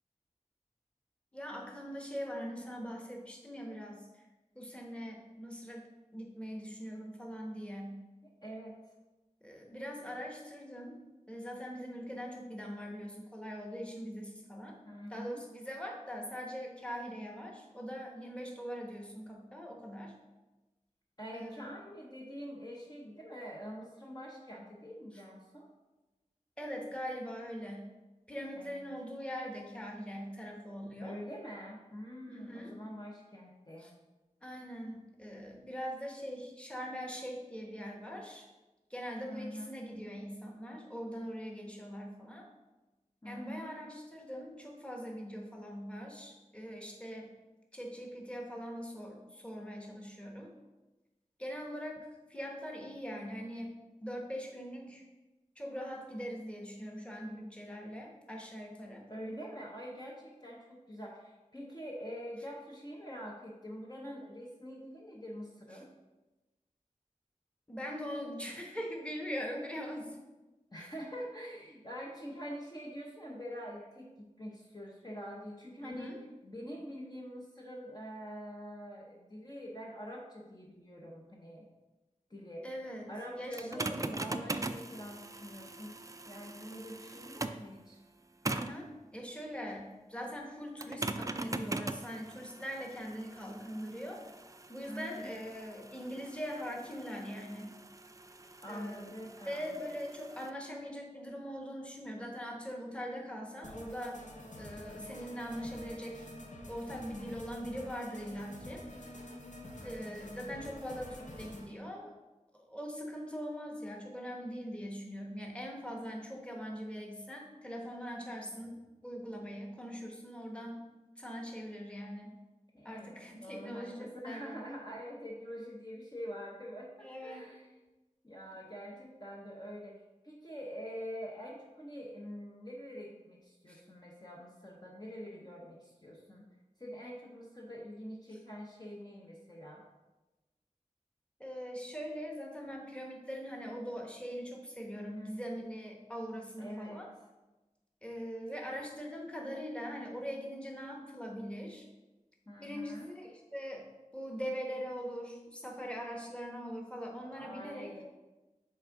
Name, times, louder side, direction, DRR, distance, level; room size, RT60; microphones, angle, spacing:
voice 1, 1.3-4.1 4.5-5.9 6.1-8.0 9.4-11.0 11.3-14.8 15.1-20.1 21.3-21.6 26.6-27.9 28.3-31.2 32.3-32.8 33.8-33.9 34.4-38.5 38.9-42.5 43.2-47.3 47.7-50.5 51.4-55.0 55.6-59.0 67.7-70.2 75.8-76.2 82.6-84.0 88.5-94.2 94.7-97.7 98.7-99.1 99.4-104.2 104.6-106.3 106.7-108.8 109.8-112.1 112.5-120.9 121.2-122.3 122.8-124.6 127.0-127.5 133.7-133.8 141.4-147.1 148.0-151.9 152.6-153.9 154.1-157.9, equal, 10° left, 0 dB, 1.1 m, -42 dB
voice 2, 8.4-8.8 12.6-12.8 14.8-15.5 21.2-25.7 28.6-28.8 31.0-33.9 39.3-39.7 43.2-43.7 59.1-65.9 70.7-76.2 76.4-81.7 82.3-82.7 83.1-88.0 94.9-95.3 98.6-99.7 109.7-110.5 122.7-127.7 128.2-129.9 130.2-136.4 136.8-139.8 144.9-145.4 146.6-147.0 152.5-153.1 157.3-158.0, equal, 30° left, -3 dB, 0.9 m, -45 dB
sound 1, 83.5-87.7 88.5-88.9 90.8-100.5, right 2 dB, 25° right, 0.3 m, -42 dB
sound 2, 103.6-111.6, left 1 dB, 70° left, 0.9 m, -48 dB
6.4 x 3.6 x 4.7 m, 1.1 s
wide cardioid pair, 55°, 13 cm